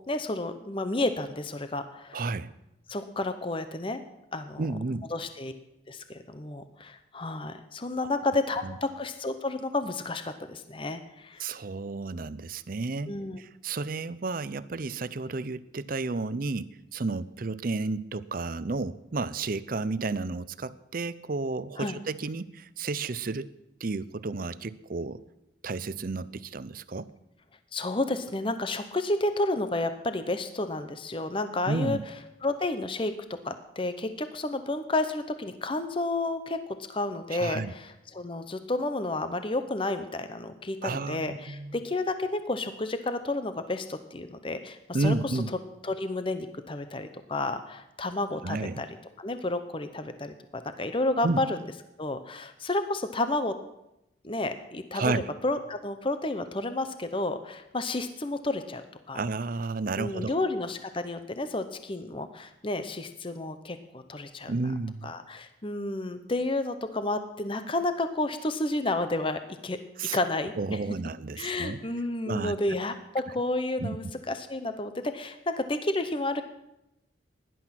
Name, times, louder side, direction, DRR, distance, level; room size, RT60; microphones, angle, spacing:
voice 1, 0.1-2.2 2.9-4.0 4.3-4.6 5.1-5.5 5.9-11.5 13.1-13.4 21.8-22.0 27.7-32.0 32.4-33.1 33.4-45.4 45.8-48.9 49.2-51.5 52.0-53.6 54.2-55.1 55.4-59.2 60.0-64.5 65.0-69.8 70.1-70.8 71.4-76.4, left 2 dB, 25° left, 9 dB, 0.7 m, -31 dB
voice 2, 2.1-2.5 4.6-5.1 8.0-8.1 8.6-8.8 11.4-23.5 23.8-25.2 25.6-27.1 31.7-32.0 37.3-37.7 40.8-41.8 44.9-45.5 48.4-48.8 51.2-51.5 54.9-55.2 59.1-60.4 64.5-65.1 70.0-70.2 70.6-71.8 72.3-72.5 73.8-74.0, right 3 dB, 45° right, 16 dB, 0.6 m, -32 dB
17.5 x 11.0 x 5.9 m, 0.87 s
head